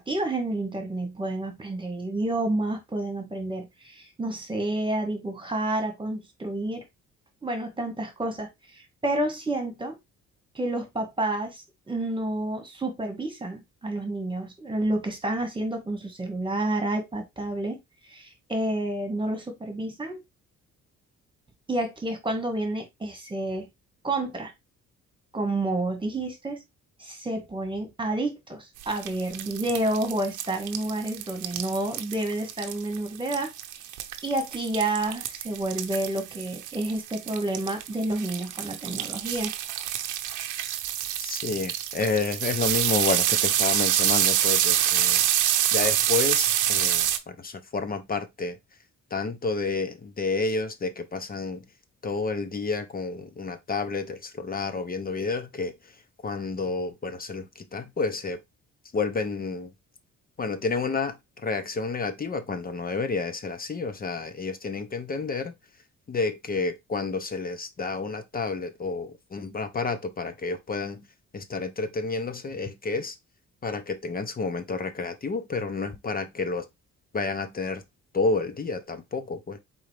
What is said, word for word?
activas en el internet. Pueden aprender idiomas, pueden aprender, no sé, a dibujar, a construir, bueno, tantas cosas. Pero siento que los papás no supervisan a los niños. Lo que están haciendo con su celular, iPad, tablet, eh, no lo supervisan. Y aquí es cuando viene ese contra. Como vos dijiste, se ponen adictos a ver videos o estar en lugares donde no debe de estar un menor de edad. Y aquí ya se vuelve lo que es este problema de los niños con la tecnología. Sí, eh, es lo mismo, bueno, que te estaba mencionando, pues, que ya después, eh, bueno, se forma parte tanto de, de ellos, de que pasan todo el día con una tablet, el celular o viendo videos, que cuando, bueno, se los quitas, pues se vuelven, bueno, tienen una reacción negativa cuando no debería de ser así. O sea, ellos tienen que entender de que cuando se les da una tablet o un aparato para que ellos puedan estar entreteniéndose, es que es para que tengan su momento recreativo, pero no es para que los vayan a tener todo el día tampoco, pues.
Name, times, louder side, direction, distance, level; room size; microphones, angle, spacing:
voice 1, 0.0-6.8 7.4-10.0 10.5-17.8 18.1-20.2 21.7-23.7 24.0-24.5 25.3-26.6 27.0-33.5 34.2-39.5, right 2 dB, 15° right, 1.6 m, -29 dB
sound 1, 28.8-47.2, right 11 dB, 80° right, 0.7 m, -27 dB
voice 2, 41.2-45.2 45.7-48.6 49.1-51.6 52.0-55.8 56.2-58.4 58.9-59.7 60.4-65.5 66.1-71.0 71.3-73.2 73.6-76.7 77.1-77.8 78.1-79.6, left 4 dB, 30° left, 0.7 m, -30 dB
3.9 x 3.9 x 3.3 m
cardioid pair, 90°, 30 cm